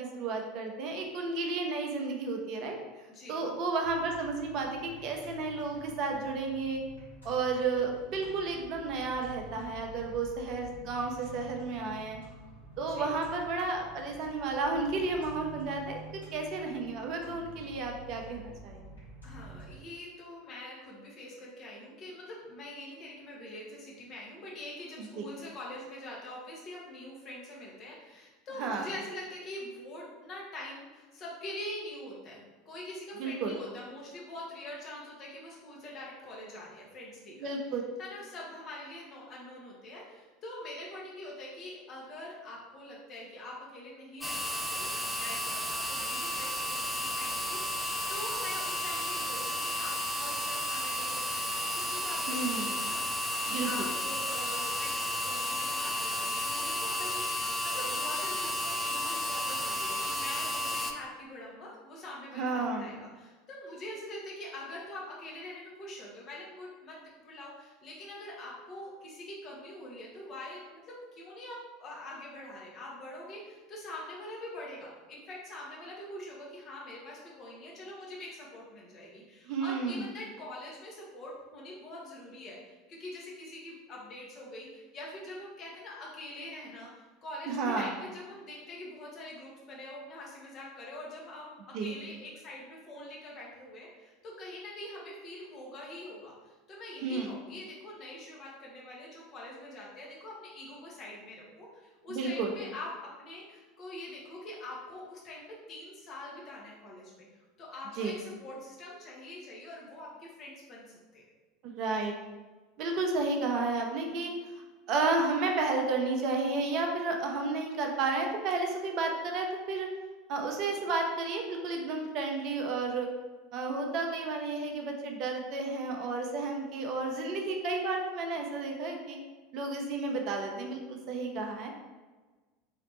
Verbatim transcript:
शुरुआत करते हैं, एक उनके लिए नई ज़िंदगी होती है, राइट? जी। तो वो वहाँ पर समझ नहीं पाते कि कैसे नए लोगों के साथ जुड़ेंगे और बिल्कुल एकदम नया रहता है अगर वो शहर गाँव से शहर में आए हैं, तो जी। वहाँ पर बड़ा परेशानी वाला उनके लिए माहौल बन जाता है कि कैसे रहेंगे वहाँ पे, तो उनके लिए आप क्या कहना चाहेंगे? हाँ, ये तो मैं खुद भी फेस करके आई हूँ कि मतलब मैं ये नहीं कह रही कि मैं विलेज से सिटी में आई हूँ, बट ये है कि जब जी। स्कूल से कॉलेज में जाते हैं ऑब्वियसली आप न्यू फ्रेंड से मिलते हैं। तो मुझे हाँ, ऐसा लगता है कि वो ना टाइम सबके लिए ही न्यू होता है, कोई किसी का फ्रेंड नहीं बिल्कुल, होता। मोस्टली बहुत रेयर चांस होता है कि वो स्कूल से डायरेक्ट कॉलेज जा रहे हैं फ्रेंड्स लेकर, बिल्कुल। है ना? सब हमारे लिए अननोन होते हैं। तो मेरे अकॉर्डिंग ये होता है कि अगर आपको लगता है कि आप अकेले नहीं रह सकते एंड आपको नहीं मिल रहे किसी की एनर्जी, तो मैं उस टाइम पे ये बोलूँगी कि आप थोड़ा स्टेप आगे टेक कर सकते हैं। कुछ भी तो आपको हुँ, ज़रूरी नहीं ना कि बिल्कुल, आप अ, फ्रेंड्स उनके भी साथ ही रहें। मुझे नहीं लगता कि मतलब बहुत से लोग होते हैं इगो बहुत होती है कि मैं जिसके भी साथ नहीं बड़ा हुआ, वो सामने वाला साथ हाँ, बढ़ाएगा। तो मुझे ऐसा लगता है कि अगर तो आप अकेले रहने में खुश हो तो वेल एंड गुड, मत बुलाओ। लेकिन अगर आपको किसी की कमी हो रही है तो व्हाई मतलब क्यों नहीं आप अ, आगे बढ़ा रहे? आप बढ़ोगे तो सामने वाला भी बढ़ेगा। इनफैक्ट सामने वाला भी खुश होगा कि हाँ, मेरे पास भी कोई नहीं है, चलो मुझे भी एक सपोर्ट मिल जाएगी। और इवन दैट हुँ, कॉलेज में सपोर्ट होनी बहुत ज़रूरी है, क्योंकि जैसे किसी की अपडेट्स हो गई या फिर जब हम कहते हैं ना अकेले रहना, कॉलेज के टाइम हाँ, पे जब हम देखते हैं कि बहुत सारे ग्रुप्स बने हैं, उनमें हँसी-मज़ाक करें और जब हम जी, अकेले एक साइड में फ़ोन लेकर बैठे हुए हैं, तो कहीं न कहीं हमें फ़ील होगा ही होगा। तो मैं यही हुँ, कहूँगी देखो नई शुरुआत करने वाले जो कॉलेज में जाते हैं, देखो अपने ईगो को साइड में रखो। उस टाइम बिल्कुल, पे आप अपने को ये देखो कि आपको उस टाइम पे तीन साल बिताना है कॉलेज में। तो आपको जी, एक सपोर्ट सिस्टम चाहिए ही चाहिए और वो आपके फ्रेंड्स बन सकते हैं। राइट। बिल्कुल सही कहा है आपने कि अ, हमें पहल करनी चाहिए या फिर हम नहीं कर पा रहे हैं तो पहले से कोई बात कर रहा है तो फिर अ, उसे ऐसे बात करिए बिल्कुल एकदम फ्रेंडली और अ, होता कई बार ये है कि बच्चे डरते हैं और सहम की और ज़िंदगी कई बार तो मैंने ऐसा देखा है कि लोग इसी में बिता देते हैं, बिल्कुल सही कहा है।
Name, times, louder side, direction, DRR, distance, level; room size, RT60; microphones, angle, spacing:
voice 1, 0.0-2.8 3.3-6.8 7.2-12.2 12.8-16.0 16.3-18.9 25.1-25.3 28.6-28.9 33.2-33.5 37.4-37.8 52.3-52.8 53.5-53.9 62.3-62.9 79.5-80.0 87.5-87.9 91.7-91.9 97.0-97.4 102.1-102.5 108.0-108.2 111.6-112.1 112.8-114.3 114.9-119.9 120.3-123.1 123.5-129.2 129.5-131.7, right 3 dB, 45° right, 2 dB, 0.6 m, -32 dB
voice 2, 3.1-3.4 12.9-13.1 19.2-37.5 38.0-111.2 120.8-120.9, left 1 dB, 40° left, -4 dB, 1.3 m, -44 dB
Fish - Cinematic soundtrack background music, 3.8-19.8, right 1 dB, 90° left, 1.4 m, -49 dB
sound 1, 44.2-60.9, equal, 10° left, 0.4 m, -33 dB
4.1 x 3.0 x 3.0 m, 1.3 s
figure-of-eight pair, 75°, 0 cm